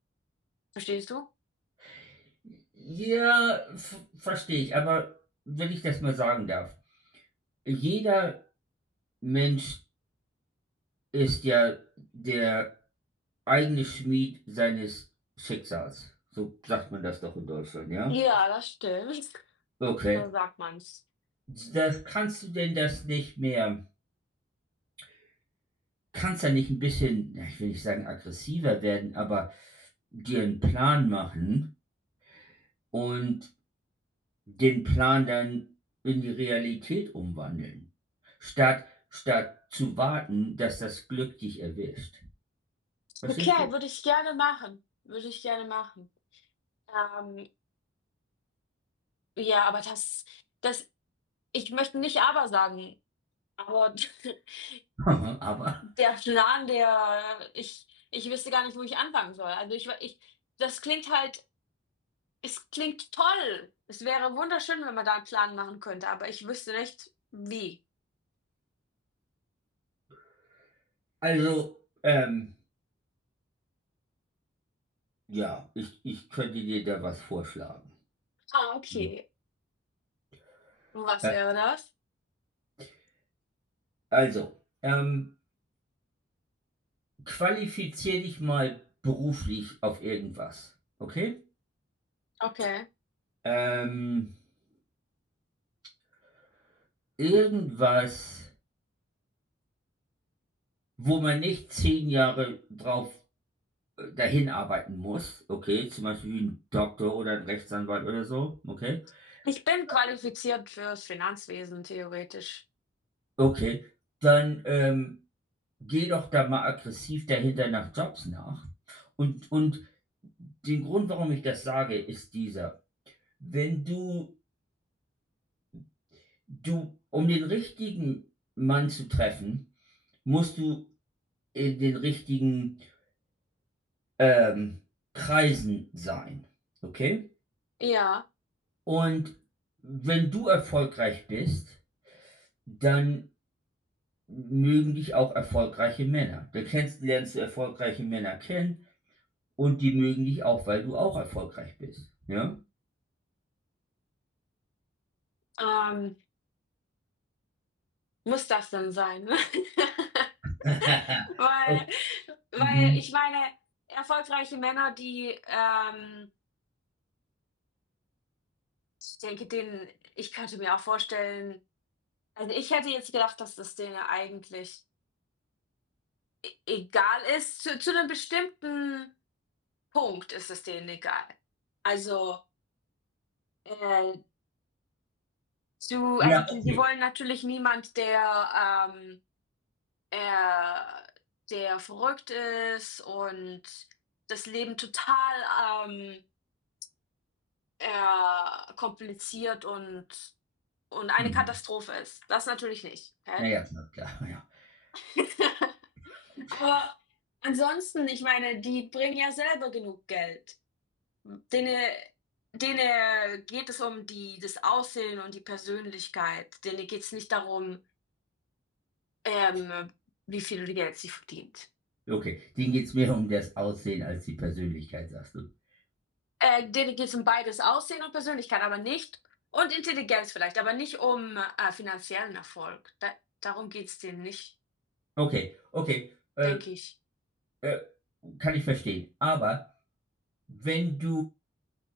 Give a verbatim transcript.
Verstehst du? Ja, v verstehe ich, aber wenn ich das mal sagen darf, jeder Mensch ist ja der eigene Schmied seines Schicksals. So sagt man das doch in Deutschland, ja? Ja, das stimmt. So Okay. sagt man's. Das kannst du denn das nicht mehr kannst ja nicht ein bisschen, ja, ich will nicht sagen aggressiver werden, aber dir einen Plan machen und den Plan dann in die Realität umwandeln, statt statt zu warten, dass das Glück dich erwischt. Verstehst Okay, du? würde ich gerne machen. Würde ich gerne machen. Ähm, ja, aber das das ich möchte nicht „aber“ sagen, aber Aber der Plan, der ich ich wüsste gar nicht, wo ich anfangen soll. Also, ich wa ich das klingt halt es klingt toll. Es wäre wunderschön, wenn man da 'n Plan machen könnte, aber ich wüsste nicht wie. also, ähm, ja, ich ich könnte dir da was vorschlagen. Ah, Hm. okay. Und was Äh, wäre das? also, ähm, qualifizier dich mal beruflich auf irgendwas, okay? Okay. Ähm, irgendwas, wo man nicht zehn Jahre drauf äh, dahin arbeiten muss, okay, zum Beispiel wie 'n Doktor oder 'n Rechtsanwalt oder so, okay? Ich bin qualifiziert fürs Finanzwesen theoretisch. Okay, dann, ähm, geh doch da mal aggressiv dahinter nach Jobs nach. Und und den Grund, warum ich das sage, ist dieser: Wenn du du um den richtigen Mann zu treffen, musst du in den richtigen, ähm, Kreisen sein, okay? Ja, Und wenn du erfolgreich bist, dann mögen dich auch erfolgreiche Männer. Da kennst lernst du erfolgreiche Männer kennen und die mögen dich auch, weil du auch erfolgreich bist, ja? ähm, muss das denn sein? Weil weil Mhm. ich meine, erfolgreiche Männer, die, ähm ich denke, denen ich könnte mir auch vorstellen also, ich hätte jetzt gedacht, dass das denen eigentlich e egal ist. Zu zu 'nem bestimmten Punkt ist es denen egal. Also, äh, zu also, Ja, die die okay. wollen natürlich niemand, der, ähm, äh der verrückt ist und das Leben total, ähm, äh, kompliziert und und eine Mhm. Katastrophe ist. Das natürlich nicht, okay? Ja, ja, klar, klar, ja. Aber ansonsten, ich meine, die bringen ja selber genug Geld. Denen denen geht es um die das Aussehen und die Persönlichkeit. Denen geht's nicht darum, ähm, wie viel Geld sie verdient. Okay, denen geht's mehr um das Aussehen als die Persönlichkeit, sagst du? Äh, denen geht's um beides, Aussehen und Persönlichkeit, aber nicht und Intelligenz vielleicht, aber nicht um, äh, finanziellen Erfolg. Da darum geht's denen nicht, Okay, okay, äh, denke ich. äh, kann ich verstehen. Aber wenn du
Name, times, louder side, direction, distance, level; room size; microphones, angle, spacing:
voice 1, 0.8-1.3 18.1-19.3 20.1-21.0 43.3-44.8 45.1-46.1 46.9-47.5 49.4-50.4 50.6-50.8 51.5-52.9 53.6-54.8 56.0-57.8 58.1-60.1 60.6-61.3 62.4-67.1 67.3-67.8 78.5-79.2 80.9-81.8 92.4-92.9 109.4-112.6 137.8-138.2 155.6-156.1 158.3-160.3 160.8-160.9 161.4-162.2 162.5-163.5 163.9-166.3 169.0-171.6 172.4-174.8 176.4-179.1 179.9-181.3 181.8-182.4 183.7-184.2 185.8-189.2 190.1-191.1 191.5-193.8 194.3-196.2 197.8-200.3 200.9-203.4 204.9-205.7 206.1-206.2 206.5-206.9 207.4-210.4 211.2-212.1 212.5-217.8 219.2-219.9 220.3-221.7 226.4-229.1 229.5-233.1 233.4-234.5 236.4-236.9, left 7 dB, 65° left, 0.3 m, -29 dB
voice 2, 1.8-2.1 2.4-5.2 5.5-6.7 7.7-8.4 9.2-9.8 11.1-11.8 12.1-12.7 13.5-15.0 15.4-16.1 16.3-18.2 19.8-20.3 21.5-23.8 26.1-29.9 30.1-31.7 32.3-32.4 32.9-33.5 34.5-35.7 36.0-37.7 38.4-42.1 43.2-43.5 55.0-55.8 71.2-71.7 72.0-72.5 75.3-77.8 81.2-81.3 82.8-82.9 84.1-84.5 84.8-85.3 87.3-90.7 91.0-91.4 93.4-94.3 97.2-98.5 101.0-103.2 104.0-109.5 113.4-113.9 114.2-115.2 115.8-118.6 118.9-119.8 120.4-122.8 123.4-124.3 126.6-128.2 128.6-129.6 130.3-130.8 131.5-132.8 134.2-134.7 135.1-136.4 136.8-137.3 138.9-139.3 139.8-141.6 142.1-142.3 142.7-143.2 144.3-148.7 149.6-152.0 152.3-152.6 160.6-161.3 161.7-161.8 162.6-163.0 186.2-186.8 201.2-201.5 203.4-204.4 206.4-206.6 222.1-225.4 235.2-236.1 236.4-236.6 237.6-237.9 238.2-239.7 240.5-241.2, right 1 dB, 20° right, 0.7 m, -28 dB
3.6 x 2.5 x 2.4 m
head